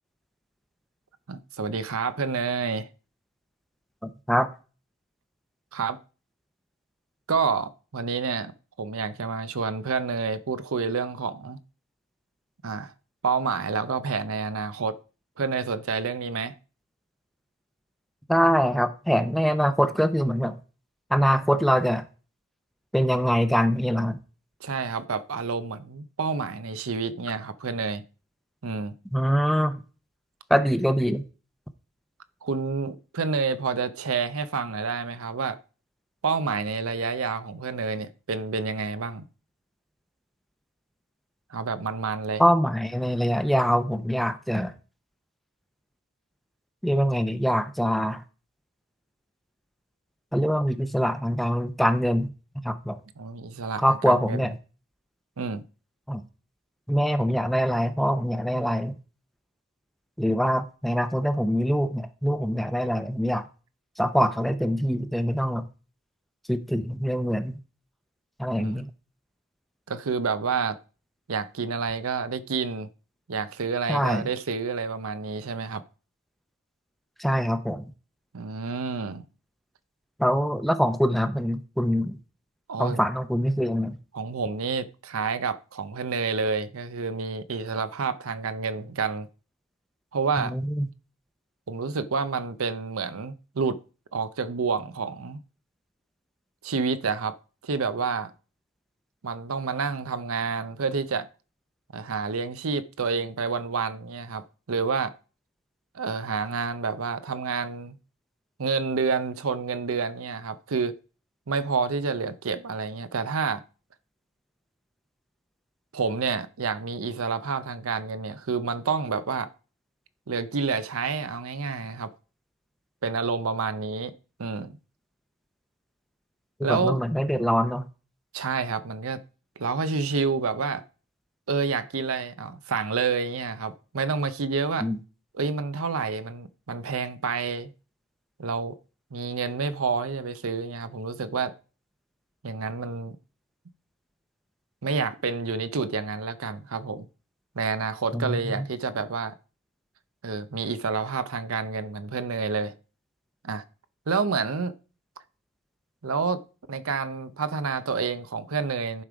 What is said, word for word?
สวัสดีครับเพื่อนเนยครับครับก็วันนี้เนี่ยผมอยากจะมาชวนเพื่อนเนยพูดคุยเรื่องของอ่าเป้าหมายแล้วก็แผนในอนาคตเพื่อนเนยสนใจเรื่องนี้ไหมได้ครับแผนในอนาคตก็คือเหมือนแบบอนาคตเราจะเป็นยังไงกันนี่แหละครับใช่ครับแบบอารมณ์เหมือนเป้าหมายในชีวิตเนี่ยครับเพื่อนเนยอืมอืมก็ดีก็ดีคุณเพื่อนเนยพอจะแชร์ให้ฟังหน่อยได้ไหมครับว่าเป้าหมายในระยะยาวของเพื่อนเนยเนี่ยเป็นเป็นยังไงบ้างเอาแบบมันๆเลยเป้าหมายในระยะยาวผมอยากจะเรียกว่าไงดีอยากจะเขาเรียกว่ามีอิสระทางการการเงินนะครับแบบอ๋อมีอิสระทาครอบงการเงินครัวผมเนี่ยอืมอ่ะแม่ผมอยากได้อะไรพ่อผมอยากได้อะไรหรือว่าในอนาคตถ้าผมมีลูกเนี่ยลูกผมอยากได้อะไรผมอยากซัพพอร์ตเขาได้เต็มที่โดยไม่ต้องแบบคิดถึงเรื่องเงินอะไรอย่างเงี้ย อืม ก็คือแบบว่าอยากกินอะไรก็ได้กินอยากซื้ออะไรใช่ก็ได้ซื้ออะไรประมาณนี้ใช่ไหมครับใช่ครับผมอืมแล้วแล้วของคุณนะครับเป็นคุณอ๋อความฝันของคุณนี่คือยังไงของผมนี่คล้ายกับของเพื่อนเนยเลยก็คือมีอิสรภาพทางการเงินกันเพราะว่าอืมผมรู้สึกว่ามันเป็นเหมือนหลุดออกจากบ่วงของชีวิตอะครับที่แบบว่ามันต้องมานั่งทำงานเพื่อที่จะเอ่อหาเลี้ยงชีพตัวเองไปวันๆเนี่ยครับหรือว่าเอ่อหางานแบบว่าทำงานเงินเดือนชนเงินเดือนเนี่ยครับคือไม่พอที่จะเหลือเก็บอะไรเงี้ยแต่ถ้า ผมเนี่ยอยากมีอิสรภาพทางการเงินเนี่ยคือมันต้องแบบว่าเหลือกินเหลือใช้เอาง่ายๆครับเป็นอารมณ์ประมาณนี้อืมคือแบบแล้วมันเหมือนไม่เดือดร้อนเนาะใช่ครับมันก็เราก็ชิวๆแบบว่าเอออยากกินอะไรเอาสั่งเลยเงี้ยครับไม่ต้องมาคิดเยอะว่าอืมเอ้ยมันเท่าไหร่มันมันแพงไปเรามีเงินไม่พอที่จะไปซื้อเงี้ยครับผมรู้สึกว่าอย่างนั้นมัน ไม่อยากเป็นอยู่ในจุดอย่างนั้นแล้วกันครับผมในอนาคตอืก็เลยอยากที่มจะแบบว่าเออมีอิสรภาพทางการเงินเหมือนเพื่อนเนยเลยอ่ะแล้วเหมือนแล้วในการพัฒนาตัวเองของเพื่อนเนย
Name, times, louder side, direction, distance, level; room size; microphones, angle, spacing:
voice 1, 1.3-2.9 5.7-6.0 7.3-8.5 8.8-11.6 12.6-12.9 13.2-15.0 15.4-16.5 24.6-28.0 28.6-28.9 32.4-35.6 36.2-39.3 41.5-42.4 53.2-54.4 55.4-55.6 68.6-68.8 69.9-70.8 71.3-72.9 73.3-75.8 78.3-79.2 82.7-83.0 84.1-89.3 90.1-90.6 91.7-93.8 94.1-95.4 96.6-97.4 97.6-98.3 99.2-101.3 101.9-105.1 105.9-108.0 108.6-110.9 111.5-113.6 115.9-119.5 120.3-122.1 123.0-124.1 124.4-124.7 126.6-127.0 128.3-129.2 129.6-130.8 131.5-134.9 135.3-137.7 138.4-138.7 139.1-141.5 142.4-143.2 144.8-147.1 147.6-149.3 150.2-152.7 153.4-153.6 154.1-154.8 156.0-156.4 156.7-159.0, right 5 dB, 90° right, 0.7 m, -28 dB
voice 2, 4.0-4.5 18.3-20.6 21.1-22.0 22.9-24.2 29.1-29.8 30.5-31.2 42.4-44.7 46.8-48.2 50.3-53.0 53.8-54.6 56.1-56.2 56.9-59.0 60.2-63.5 64.0-65.6 66.5-67.6 68.4-68.9 73.9-74.3 77.2-77.9 80.2-82.2 82.8-83.9 90.4-90.9 126.7-127.9 134.8-135.0 148.1-148.6, equal, ahead, 0.6 m, -24 dB
11.0 x 5.1 x 4.8 m
head